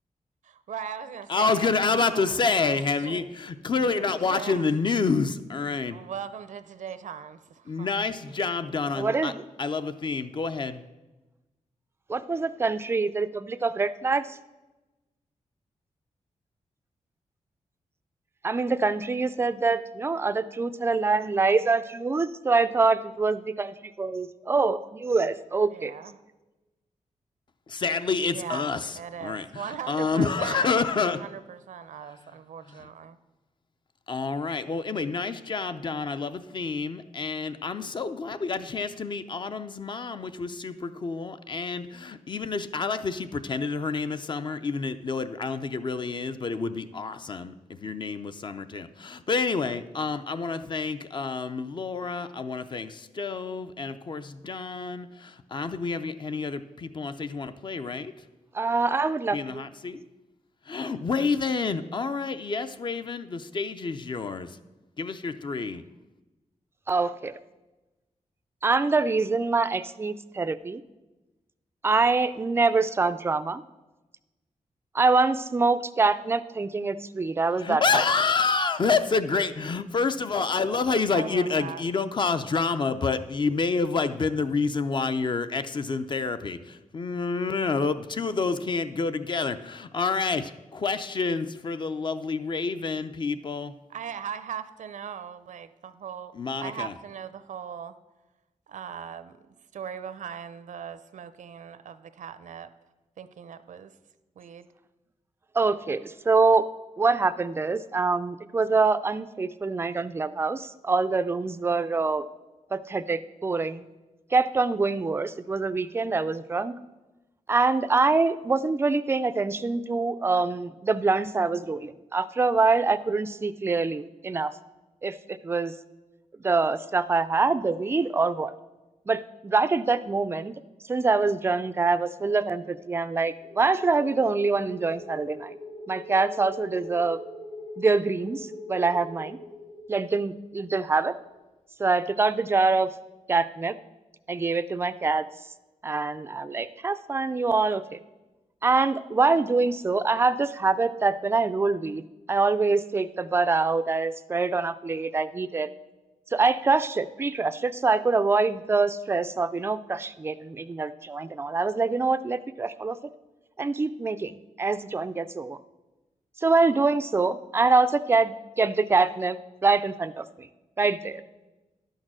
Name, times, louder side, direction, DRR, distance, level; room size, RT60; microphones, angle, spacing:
voice 1, 0.7-3.2 4.0-4.7 5.9-7.9 8.3-8.4 25.7-26.1 28.3-28.7 29.0-33.2 81.1-81.8 93.9-96.3 96.6-98.0 98.7-102.7 103.2-103.9 104.4-104.7, right 8 dB, 80° right, 13 dB, 0.6 m, -39 dB
voice 2, 1.3-6.0 7.7-9.3 9.6-10.8 27.7-28.8 29.2-31.2 32.7-32.8 34.1-58.1 59.3-60.0 60.7-64.5 65.0-65.8 77.6-93.7 96.4-96.9, left 4 dB, 40° left, 11 dB, 0.5 m, -28 dB
voice 3, 9.0-9.4 12.1-14.4 18.4-23.7 24.0-25.7 58.5-59.6 66.9-67.4 68.6-70.8 71.8-73.6 74.9-78.0 105.5-106.7 107.0-112.3 112.7-113.9 114.3-116.7 117.5-124.5 125.0-125.7 126.4-128.5 129.1-130.5 130.9-135.5 135.9-137.2 137.8-139.4 139.9-141.1 141.8-142.9 143.3-143.8 144.3-145.2 145.8-148.0 148.6-155.7 156.3-163.0 163.6-165.6 166.4-169.4 169.6-170.5 170.8-171.2, right 4 dB, 20° right, 13 dB, 0.3 m, -25 dB
sound 1, 133.4-141.4, left 1 dB, 70° left, 2.1 m, -43 dB
11.0 x 6.5 x 6.1 m, 1.1 s
wide cardioid pair, 165°, 13 cm